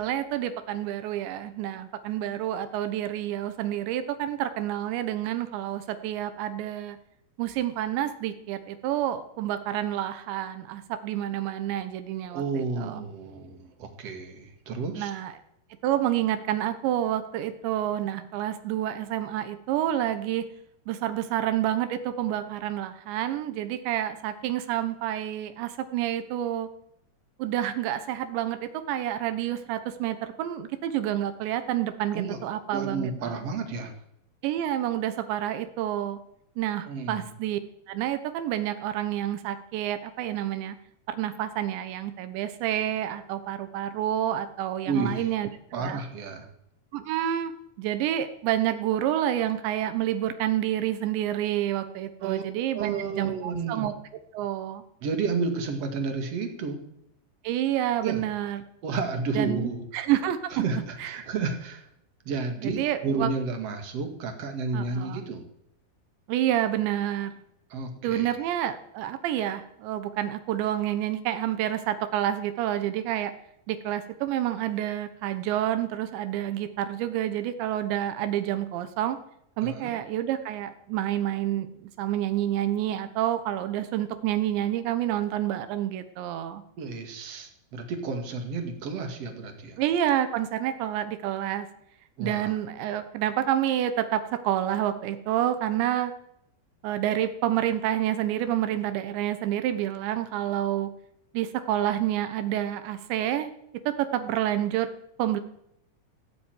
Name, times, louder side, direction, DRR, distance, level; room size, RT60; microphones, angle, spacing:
voice 1, 0.0-7.0 7.4-13.0 14.9-15.3 15.8-20.4 20.9-26.7 27.4-33.4 34.4-36.2 36.6-37.6 37.9-40.8 41.1-46.0 46.9-47.5 47.8-53.9 54.3-54.8 57.4-58.6 59.3-59.7 59.9-60.4 61.0-61.3 62.6-63.3 64.7-65.3 66.3-67.3 68.0-73.3 73.7-79.2 79.6-86.6 89.8-91.7 92.2-96.1 96.8-100.9 101.3-103.5 103.9-104.9 105.2-105.4, right 12 dB, 90° right, 10 dB, 3.4 m, -28 dB
voice 2, 12.3-15.1 32.1-32.4 32.7-33.9 36.9-37.2 44.9-45.3 45.7-46.5 52.2-52.4 52.7-53.9 55.0-56.8 58.0-58.2 58.8-60.0 60.5-61.9 62.3-65.4 67.7-68.3 79.6-79.9 86.8-89.8 92.2-92.5, right 4 dB, 45° right, 5 dB, 2.5 m, -31 dB
15.5 x 8.2 x 9.2 m, 0.75 s
omnidirectional pair, 5.0 m